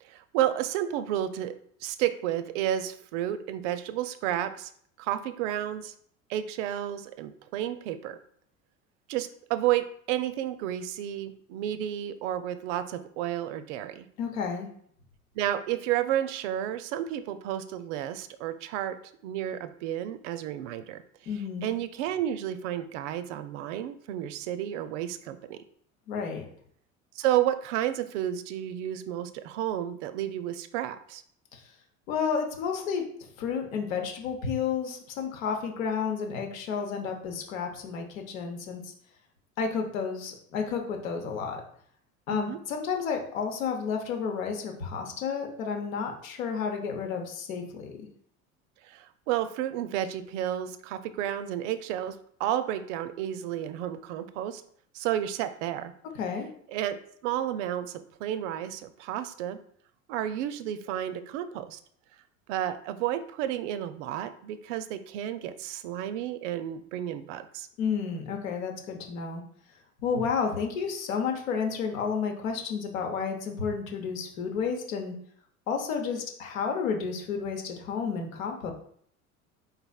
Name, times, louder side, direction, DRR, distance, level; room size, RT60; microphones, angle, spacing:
voice 1, 0.0-1.6 1.8-4.7 5.0-5.9 6.3-8.2 9.1-14.1 15.4-19.0 19.2-21.0 21.6-25.6 27.2-31.2 42.3-42.6 48.8-54.6 54.9-55.9 56.7-57.0 57.2-59.6 60.1-61.8 62.5-67.7, right 11 dB, 60° right, 11 dB, 0.5 m, -31 dB
voice 2, 14.2-14.7 21.3-21.7 26.1-26.5 31.5-31.7 32.1-38.9 39.6-41.6 42.3-48.1 56.1-56.5 67.8-69.4 70.0-75.1 75.7-78.7, left 6 dB, 75° left, 3 dB, 1.0 m, -31 dB
4.0 x 4.0 x 2.3 m, 0.62 s
hypercardioid pair, 75°, 41 cm